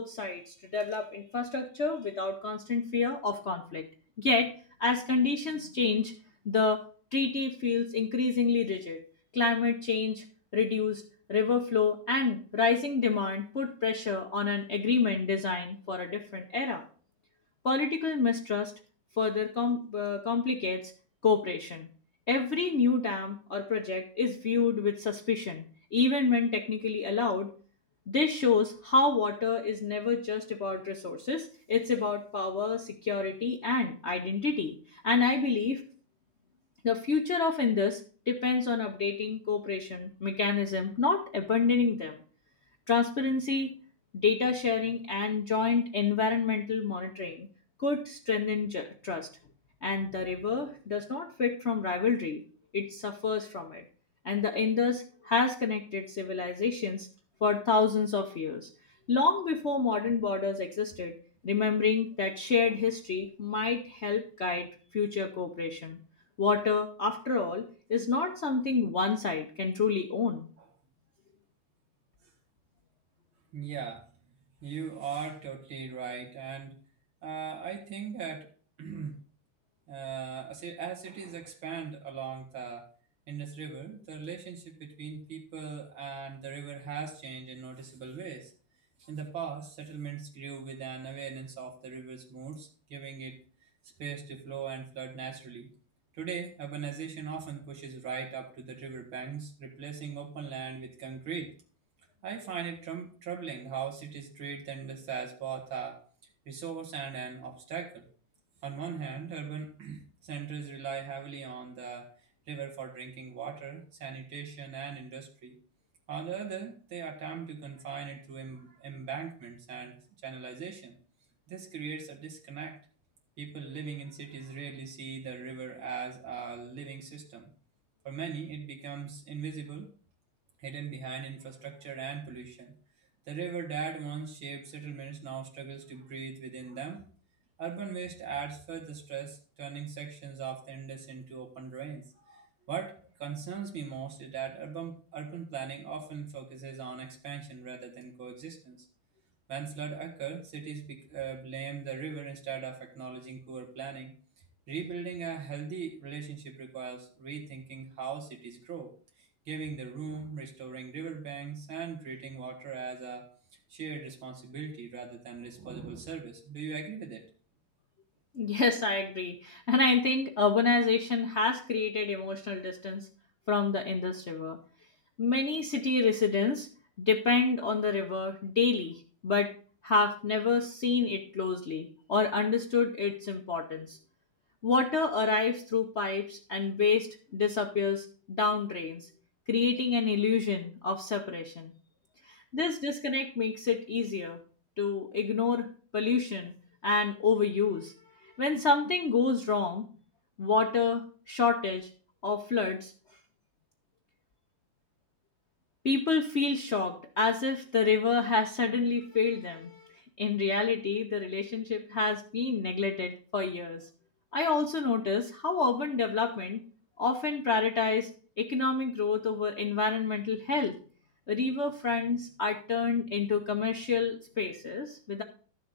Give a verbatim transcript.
sides to develop infrastructure without constant fear of conflict. Yet, as conditions change, the treaty feels increasingly rigid. Climate change, reduced river flow, and rising demand put pressure on an agreement designed for a different era. Political mistrust further com- uh, complicates cooperation. Every new dam or project is viewed with suspicion, even when technically allowed. This shows how water is never just about resources, it's about power, security, and identity. And I believe the future of Indus depends on updating cooperation mechanism, not abandoning them. Transparency, data sharing, and joint environmental monitoring could strengthen ju- trust. And the river does not fit from rivalry, it suffers from it. And the Indus has connected civilizations for thousands of years, long before modern borders existed. Remembering that shared history might help guide future cooperation. Water, after all, is not something one side can truly own. Yeah, you are totally right. And uh, I think that uh, as, it, as cities expand along the Indus River, the relationship between people and the river has changed in noticeable ways. In the past, settlements grew with an awareness of the river's moods, giving it space to flow and flood naturally. Today, urbanization often pushes right up to the river banks, replacing open land with concrete. I find it trum- troubling how cities treat the Indus as both a resource and an obstacle. On one hand, urban centers rely heavily on the river for drinking water, sanitation, and industry. On the other, they attempt to confine it through em- embankments and channelization. This creates a disconnect. People living in cities rarely see the river as a living system. For many, it becomes invisible, hidden behind infrastructure and pollution. The river that once shaped settlements now struggles to breathe within them. Urban waste adds further stress, turning sections of the Indus into open drains. What concerns me most is that urban, urban planning often focuses on expansion rather than coexistence. When flood occur, cities bec- uh, blame the river instead of acknowledging poor planning. Rebuilding a healthy relationship requires rethinking how cities grow, giving the room, restoring riverbanks, and treating water as a shared responsibility rather than disposable service. Do you agree with it? Yes, I agree. And I think urbanization has created emotional distance from the Indus River. Many city residents depend on the river daily but have never seen it closely or understood its importance. Water arrives through pipes and waste disappears down drains, creating an illusion of separation. This disconnect makes it easier to ignore pollution and overuse. When something goes wrong, water shortage or floods, people feel shocked as if the river has suddenly failed them. In reality, the relationship has been neglected for years. I also notice how urban development often prioritizes economic growth over environmental health. River fronts are turned into commercial spaces without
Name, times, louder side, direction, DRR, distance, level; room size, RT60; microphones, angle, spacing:
voice 1, 0.0-3.8 4.2-4.5 4.8-6.1 6.4-6.8 7.1-9.0 9.3-10.2 10.5-11.0 11.3-16.8 17.6-18.7 19.2-20.9 21.2-21.9 22.3-25.7 25.9-27.5 28.1-35.8 36.8-38.0 38.3-42.2 42.9-43.7 44.1-47.5 47.8-49.3 49.8-52.4 52.7-53.9 54.2-57.1 57.4-58.7 59.1-61.1 61.4-66.0 66.4-70.5 168.3-173.1 173.5-174.6 175.2-176.7 177.0-179.5 179.8-184.0 184.6-187.1 187.3-189.1 189.5-191.7 192.2-194.4 194.8-195.7 195.9-196.5 196.8-197.9 198.2-199.8 200.4-201.9 202.2-202.9 205.8-213.9 214.3-216.6 217.0-218.1 218.4-220.7 221.3-225.2, left 5 dB, 60° left, 4 dB, 0.7 m, -28 dB
voice 2, 73.5-74.0 74.6-76.7 77.2-78.5 78.8-79.2 79.9-82.9 83.3-88.5 89.1-93.4 94.0-95.7 96.1-101.5 102.2-106.0 106.5-108.0 108.6-112.1 112.5-115.6 116.1-121.0 121.5-122.8 123.4-127.5 128.0-129.9 130.6-132.7 133.3-137.0 137.6-148.9 149.5-154.1 154.7-158.9 159.2-163.3 163.7-167.2, right 6 dB, 75° right, -1 dB, 2.6 m, -39 dB
12.5 x 6.9 x 4.0 m, 0.40 s
omnidirectional pair, 2.2 m